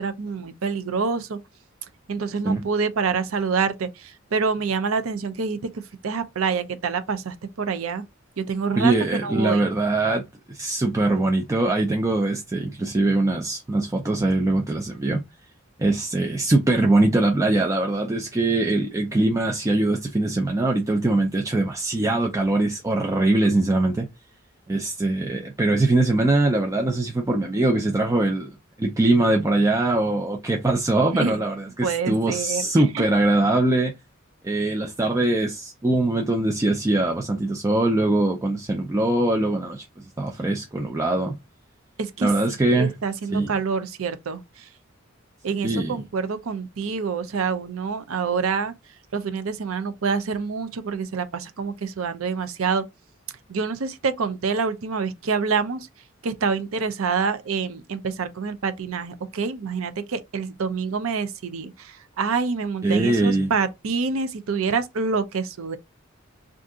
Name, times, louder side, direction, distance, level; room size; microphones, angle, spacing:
voice 1, 0.0-1.4 2.1-8.0 8.4-8.9 9.2-9.7 31.1-31.4 31.8-33.1 42.0-42.3 42.7-44.7 45.4-48.7 49.1-52.8 53.5-55.9 56.2-65.8, right 5 dB, 90° right, 0.5 m, -27 dB
voice 2, 8.8-10.2 10.5-15.2 15.8-24.1 24.7-33.9 34.4-39.8 40.2-41.4 42.2-42.9 43.3-43.5 45.6-46.0 62.8-63.5, right 2 dB, 15° right, 0.4 m, -22 dB
2.7 x 2.5 x 3.5 m
head